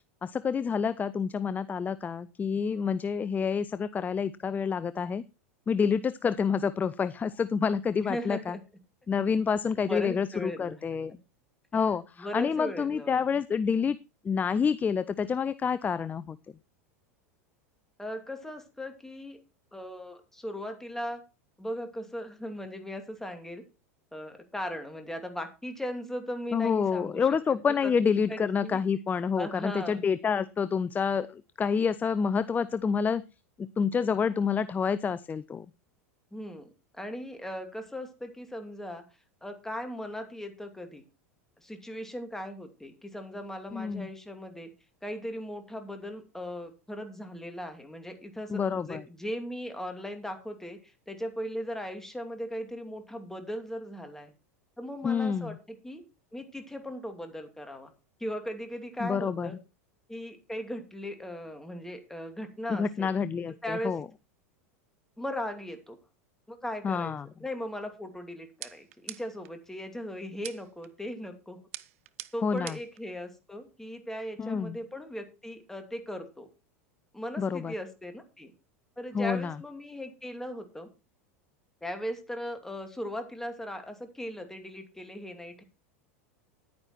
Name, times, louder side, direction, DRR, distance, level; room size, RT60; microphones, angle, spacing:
voice 1, 0.2-5.2 5.7-8.6 9.1-11.2 11.7-14.0 14.2-16.4 26.5-33.2 33.6-35.7 43.7-44.1 48.5-49.0 55.0-55.6 59.0-59.5 62.7-64.1 66.8-67.3 72.4-72.8 74.4-74.8 77.4-77.7 79.1-79.6, left 6 dB, 20° left, 16 dB, 0.5 m, -28 dB
voice 2, 8.0-8.6 9.8-10.8 12.2-13.2 18.0-19.4 19.7-21.2 21.6-23.6 24.1-27.3 27.8-27.9 28.3-28.8 29.4-30.0 36.3-39.0 39.4-41.0 41.6-44.7 45.0-54.3 54.8-56.0 56.3-57.9 58.2-59.6 60.1-63.1 63.6-64.0 65.2-66.0 66.5-67.1 67.4-71.6 72.3-76.5 77.1-78.5 79.0-80.9 81.8-85.6, equal, 5° left, 6 dB, 2.6 m, -38 dB
sound 1, 68.6-69.5 70.4-70.9 71.7-73.0, right 16 dB, 70° right, 0.7 m, -43 dB
10.5 x 9.5 x 4.5 m, 0.29 s
hypercardioid pair, 95°, 8 cm